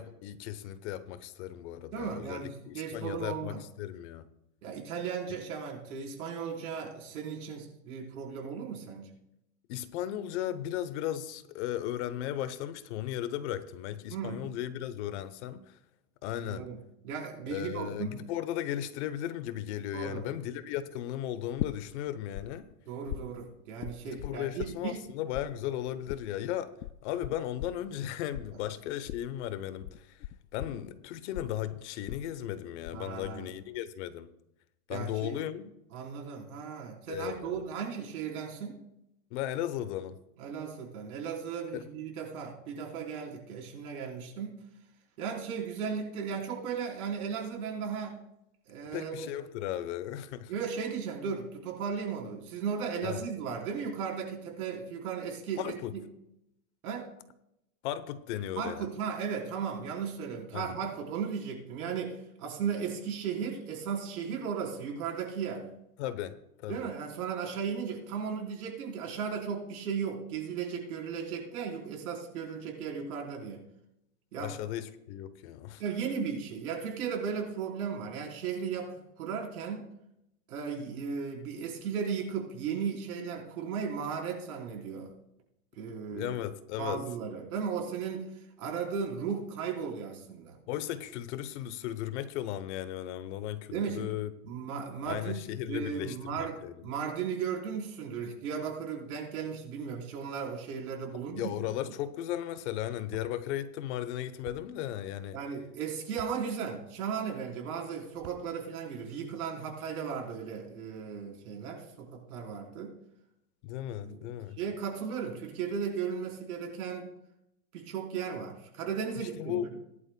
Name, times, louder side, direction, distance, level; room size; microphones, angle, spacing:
voice 1, 0.0-4.2 9.7-15.7 16.2-16.7 17.5-22.7 24.1-26.7 27.0-30.2 30.5-34.3 34.9-35.7 37.1-37.6 39.3-40.2 41.7-41.8 48.9-50.5 53.0-53.2 55.6-56.0 57.8-58.9 60.5-60.8 66.0-66.9 74.4-75.8 85.9-87.0 90.7-94.3 95.1-96.7 101.3-105.4 113.6-114.6 119.4-119.7, left 12 dB, 50° left, 0.9 m, -36 dB
voice 2, 1.9-3.6 4.6-9.1 14.1-14.4 16.4-16.8 17.0-18.2 19.9-20.3 22.9-25.0 32.9-33.5 34.9-35.4 35.9-38.8 40.4-44.5 45.2-48.2 48.7-49.3 50.5-56.0 56.8-57.1 58.6-65.7 66.7-73.6 74.3-74.6 75.8-79.8 80.5-85.1 85.7-86.4 86.8-90.6 93.7-94.1 94.4-96.5 96.8-101.5 105.3-112.9 114.0-114.2 114.6-117.1 117.7-119.7, right 6 dB, 75° right, 4.2 m, -36 dB
sound 1, 21.6-22.5 22.7-25.1 25.3-33.0 33.2-33.8, left 15 dB, 75° left, 0.6 m, -40 dB
sound 2, 103.1-103.3 104.4-104.6 106.1-106.3 108.1-108.4, right 10 dB, 55° right, 0.8 m, -48 dB
19.0 x 11.0 x 2.3 m
supercardioid pair, 145°, 45 cm